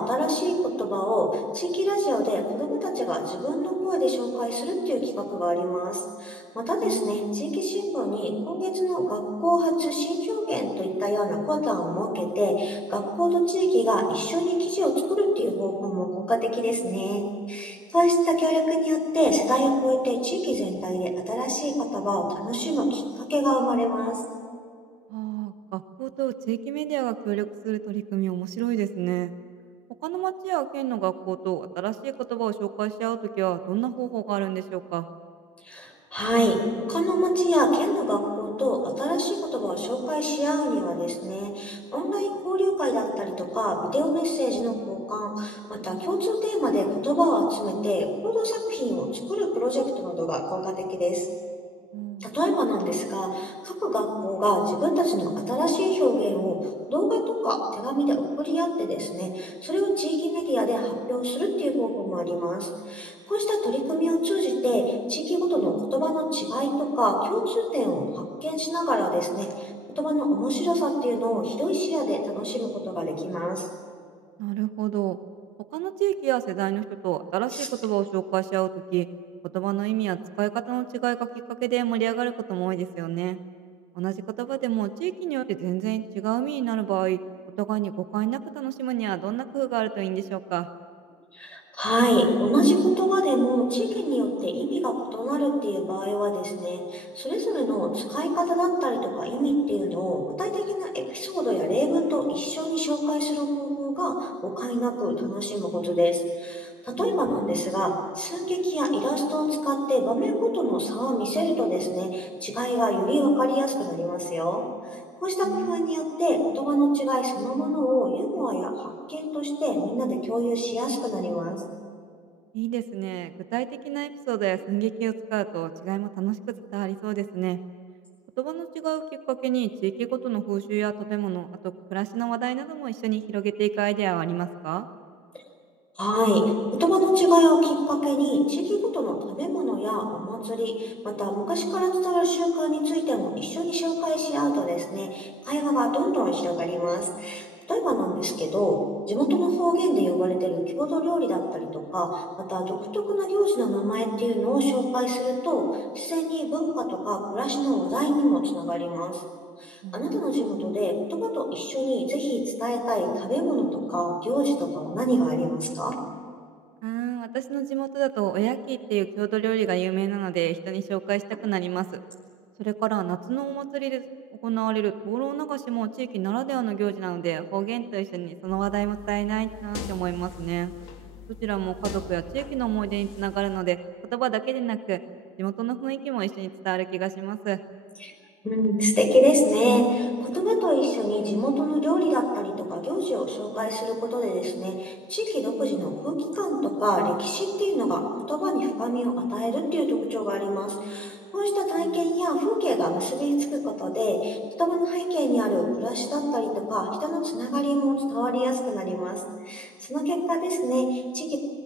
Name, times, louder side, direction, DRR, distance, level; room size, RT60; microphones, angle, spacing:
voice 1, 0.0-24.2 35.6-51.3 52.2-56.6 56.9-73.7 77.5-77.7 91.3-114.7 114.9-121.6 136.0-148.8 149.1-152.2 152.5-159.2 159.6-166.0 188.0-188.1 188.4-209.2 209.5-211.4, equal, 10° left, 5 dB, 5.5 m, -25 dB
voice 2, 6.8-7.2 25.1-29.3 30.0-35.1 51.9-52.3 74.4-75.2 75.7-79.1 79.5-81.3 81.6-83.4 83.9-87.2 87.6-90.7 107.0-107.2 115.4-115.8 122.5-127.6 128.4-131.5 131.9-134.9 159.8-160.1 166.8-172.0 172.6-174.1 174.4-180.7 181.4-183.8 184.1-185.0 185.4-187.6 201.8-202.0, right 13 dB, 85° right, 10 dB, 1.2 m, -28 dB
sound 1, 178.5-183.6, left 7 dB, 75° left, 2.4 m, -41 dB
25.0 x 21.5 x 7.5 m, 2.2 s
cardioid pair, 135°, 10 cm